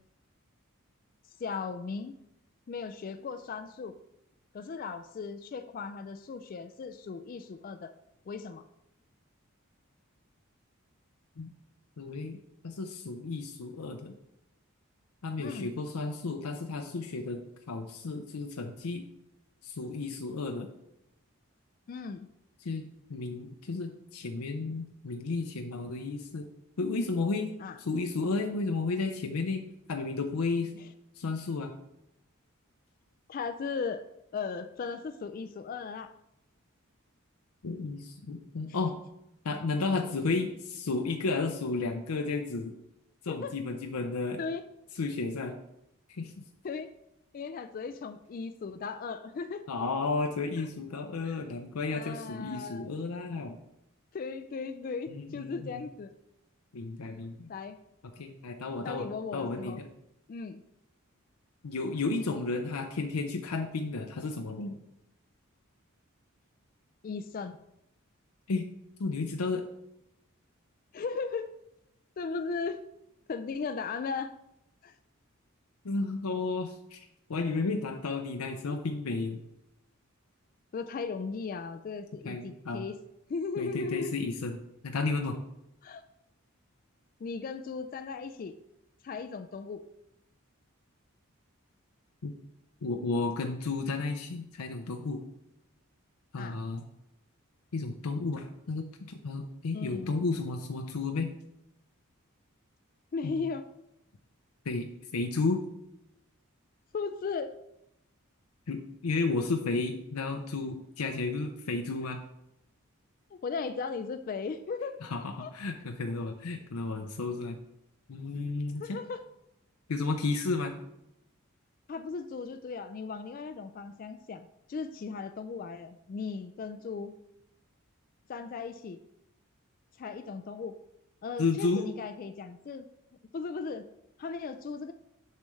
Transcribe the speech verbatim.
小明没有学过算术，可是老师却夸他的数学是数一数二的，为什么？因为他是数一数二的，他没有学过嗯，算术，但是他数学的考试就是成绩数一数二的，嗯，就名就是前面名列前茅的意思。为为什么会啊，数一数二诶？为什么会在前面呢？他明明都不会算数啊。他是呃，真的是数一数二的啦。数一数二哦，难难道他只会数一个还是数两个这样子？这种基本基本的对数学上，对，因为他只会从一数到二。哦，这一数到二，难怪要叫数一数啊，二啦。对对对，就是这样嗯，子。明白明白。来，OK，来到我到我到你问我到我问你的，什么？嗯，有有一种人他天天去看病的，他是什么人？医生诶，这你会知道的。这不是肯定的答案吗？嗯，哦，我还以为会难倒你，哪里知道并没有。这个太容易啊，这个是 OK，easy 好，case。对对对，是医生。那当你问我，你跟猪站在一起，猜一种动物。嗯我我跟猪站在一起，猜一种动物啊，啊、一种动物啊，那个呃，诶，有动嗯，物什么什么猪的呗？没有，肥肥猪，不是，就因为我是肥，然后猪加起来就是肥猪啊。我那里知道你是肥。哈哈，可能我可能我很瘦是吧？嗯，这样有什么提示吗？它不是猪就对了，你往另外一种方向想，就是其他的动物来了，你跟猪站在一起，猜一种动物。呃，蜘蛛，确实你刚才可以讲是，不是不是，它没有猪这个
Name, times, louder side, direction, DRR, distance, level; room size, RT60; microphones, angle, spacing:
voice 1, 1.4-2.2 2.7-4.0 4.5-7.9 8.3-8.6 15.4-15.7 21.9-22.3 27.6-27.8 30.8-30.9 33.3-34.0 34.3-36.1 43.3-43.5 44.4-44.6 46.6-46.9 47.3-49.7 50.6-50.7 51.3-51.4 51.9-52.9 54.1-56.1 57.5-57.8 58.8-59.8 60.3-60.6 67.0-67.6 70.9-71.5 72.2-72.8 73.3-74.3 74.8-75.0 78.7-78.8 80.7-83.0 83.3-84.1 85.8-86.0 87.2-88.5 89.0-89.8 96.4-96.6 99.7-100.1 103.1-103.7 106.9-107.5 113.3-115.0 115.4-115.5 118.8-119.2 121.9-127.1 128.3-129.0 130.0-130.7 131.2-132.9 133.3-133.8 134.2-134.9, left 5 dB, 40° left, 9 dB, 0.3 m, -37 dB
voice 2, 12.0-12.4 12.6-14.1 15.2-17.4 17.7-19.0 19.6-20.7 22.6-26.5 26.8-27.5 27.8-29.6 29.9-30.7 31.2-31.7 37.6-38.9 39.4-42.7 43.2-44.4 45.0-45.5 46.2-46.4 49.7-53.6 55.1-55.8 56.7-57.5 58.2-59.1 59.3-59.9 61.6-64.8 68.5-68.7 69.0-69.6 75.8-79.4 82.3-82.9 83.6-84.6 84.8-85.4 92.2-92.3 92.8-95.2 96.3-96.8 97.7-101.3 103.2-103.4 104.7-105.6 108.7-112.2 115.0-117.6 118.1-119.0 119.9-120.7 131.4-131.9, left 3 dB, 90° left, 4 dB, 0.6 m, -32 dB
6.9 x 6.5 x 3.2 m, 0.82 s
head